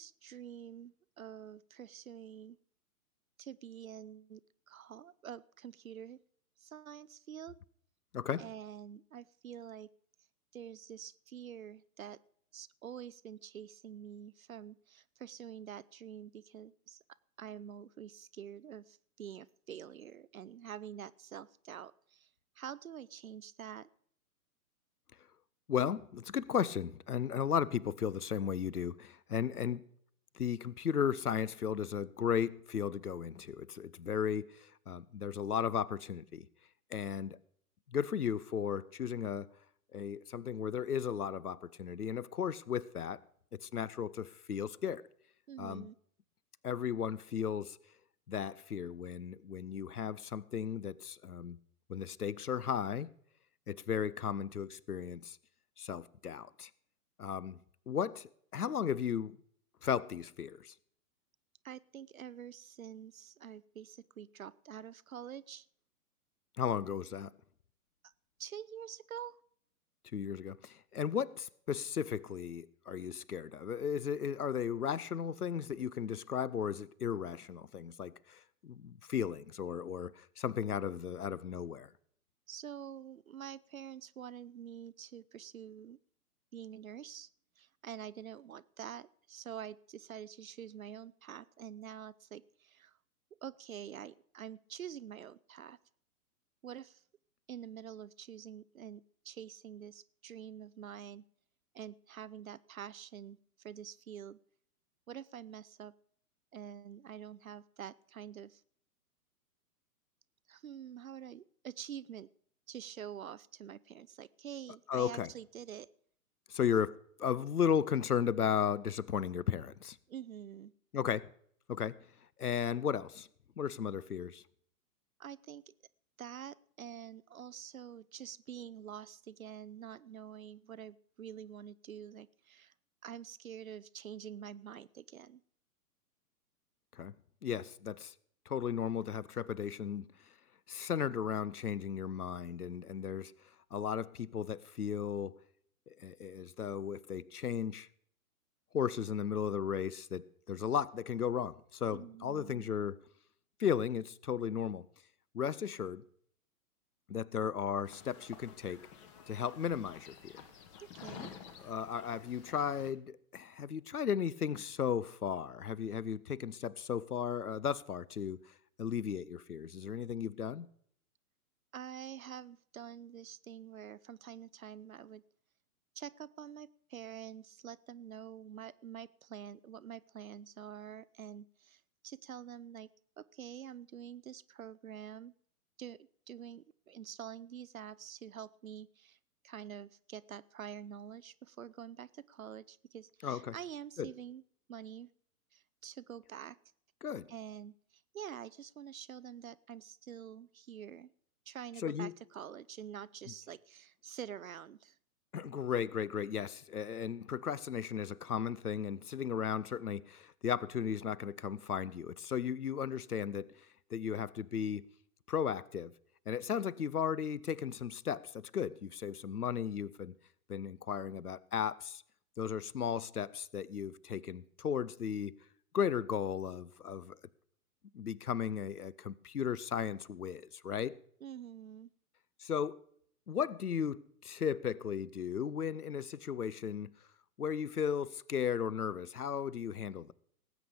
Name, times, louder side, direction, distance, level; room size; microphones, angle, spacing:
voice 1, 0.0-2.6 3.4-6.2 6.6-7.6 8.4-9.9 10.5-12.2 12.5-17.0 17.4-22.3 22.6-23.9 45.5-45.9 61.6-65.7 68.0-68.1 68.4-69.4 82.5-86.0 86.5-87.3 87.6-93.0 93.4-95.8 96.6-97.0 97.5-101.2 101.7-103.4 103.6-104.4 105.1-105.9 106.5-108.6 110.5-112.3 112.7-115.9 120.1-120.7 125.2-125.7 126.2-132.7 133.0-135.4 151.9-152.7 160.8-161.3 171.7-175.2 176.0-182.9 183.2-185.3 185.8-189.2 189.4-194.4 194.7-195.1 195.5-196.6 197.3-201.1 201.5-205.0 231.2-231.9, right 9 dB, 65° right, 0.5 m, -47 dB
voice 2, 8.1-8.4 25.7-29.8 30.4-36.5 36.9-37.4 37.9-39.5 39.9-43.2 43.5-45.0 45.6-45.9 46.6-47.8 48.3-51.6 51.9-53.1 53.7-55.4 55.8-56.7 57.2-57.6 57.9-59.4 59.8-60.7 66.6-67.3 70.1-81.9 114.9-115.3 116.5-120.0 120.9-121.3 121.7-122.0 122.4-123.3 123.6-124.4 136.9-137.1 137.4-138.1 138.5-140.0 140.7-143.3 143.7-145.4 145.9-147.9 148.7-153.0 153.6-154.9 155.3-156.0 157.1-158.9 159.3-160.3 161.6-168.4 168.8-170.7 193.2-193.5 194.0-194.1 197.0-197.3 201.8-202.1 205.3-213.5 213.9-214.8 215.3-215.9 216.3-220.1 220.5-222.0 222.4-225.3 225.7-227.2 227.9-231.0 232.4-232.8 233.3-236.9 237.4-240.1, left 8 dB, 80° left, 0.6 m, -35 dB
sound 1, 157.8-162.9, left 8 dB, 20° left, 0.8 m, -52 dB
18.5 x 8.3 x 5.0 m
figure-of-eight pair, 120°, 45 cm